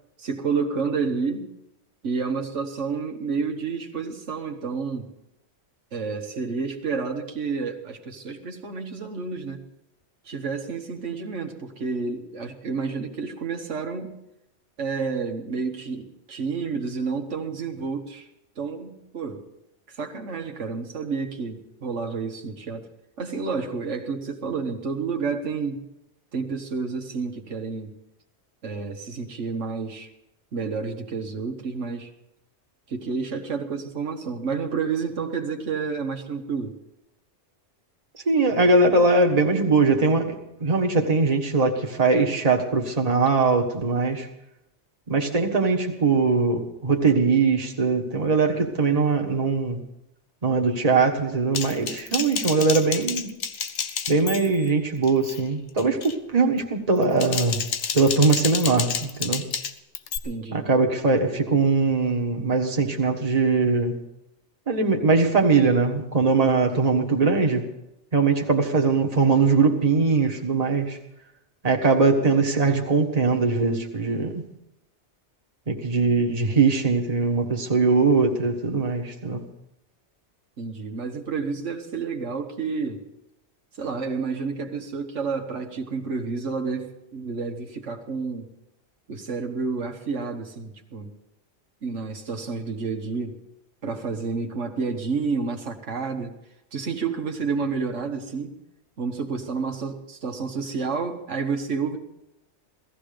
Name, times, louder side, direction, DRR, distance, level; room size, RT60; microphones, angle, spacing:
voice 1, 0.2-1.5 2.0-5.1 5.9-9.6 10.2-14.2 14.8-18.3 18.6-19.4 19.9-22.8 23.2-25.8 26.3-27.9 28.6-30.1 30.5-32.1 32.9-36.7 60.2-60.7 80.6-83.0 83.8-88.5 89.1-91.1 91.8-93.4 93.8-96.3 96.7-98.6 99.0-102.0, right 5 dB, 85° right, 3 dB, 1.7 m, -30 dB
voice 2, 38.3-44.3 45.1-49.8 50.4-53.3 54.1-57.6 57.9-59.4 60.5-64.0 64.7-67.7 68.1-71.0 71.6-74.4 75.7-79.4, right 4 dB, 35° right, 3 dB, 1.6 m, -21 dB
Typing, 51.5-54.7 55.0-55.4 55.8-56.2 57.0-60.2, left 7 dB, 75° left, 1.2 m, -30 dB
17.0 x 14.5 x 5.2 m, 0.85 s
omnidirectional pair, 1.2 m